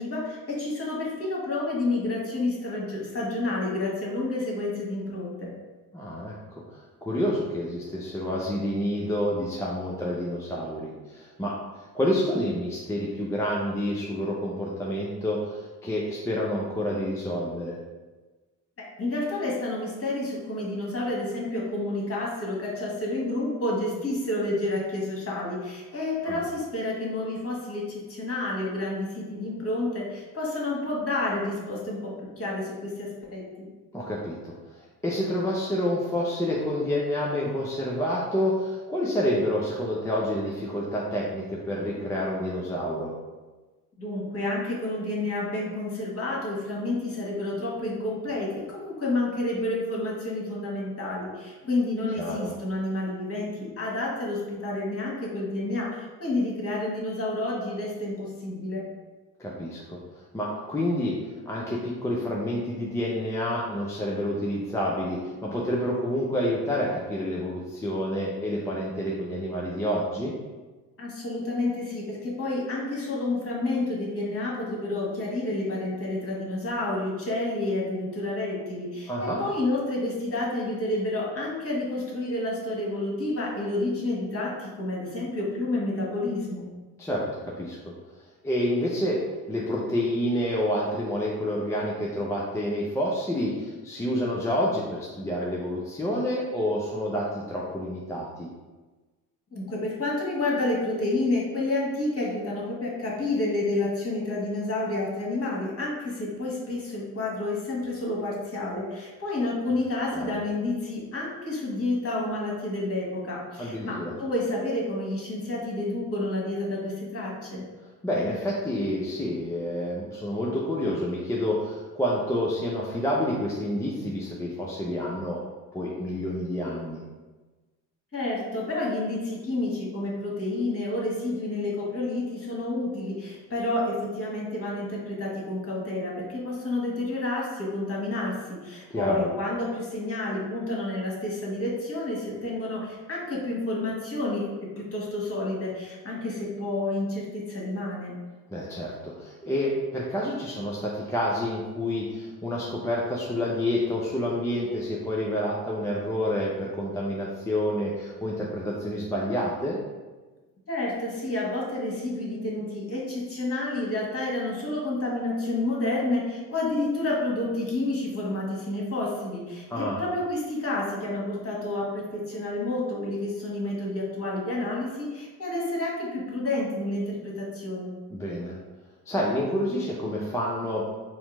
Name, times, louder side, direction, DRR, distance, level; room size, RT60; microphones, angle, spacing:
voice 1, 0.0-5.5 18.8-32.1 32.4-33.7 44.0-58.8 71.0-86.7 99.5-117.6 128.1-144.5 144.8-148.1 160.7-177.9, left 2 dB, 30° left, -3 dB, 1.3 m, -29 dB
voice 2, 5.9-11.6 11.9-17.8 26.3-26.4 33.9-43.1 52.2-52.5 59.4-61.2 61.5-70.3 79.1-79.4 87.0-87.9 88.4-89.2 89.5-98.5 110.1-110.4 113.6-114.1 118.0-125.4 125.7-127.0 138.9-139.3 148.5-159.8 169.7-170.0 178.1-178.6 179.1-180.9, left 1 dB, 5° left, -4 dB, 0.4 m, -28 dB
4.3 x 2.0 x 3.7 m, 1.2 s
figure-of-eight pair, 50°, 50 cm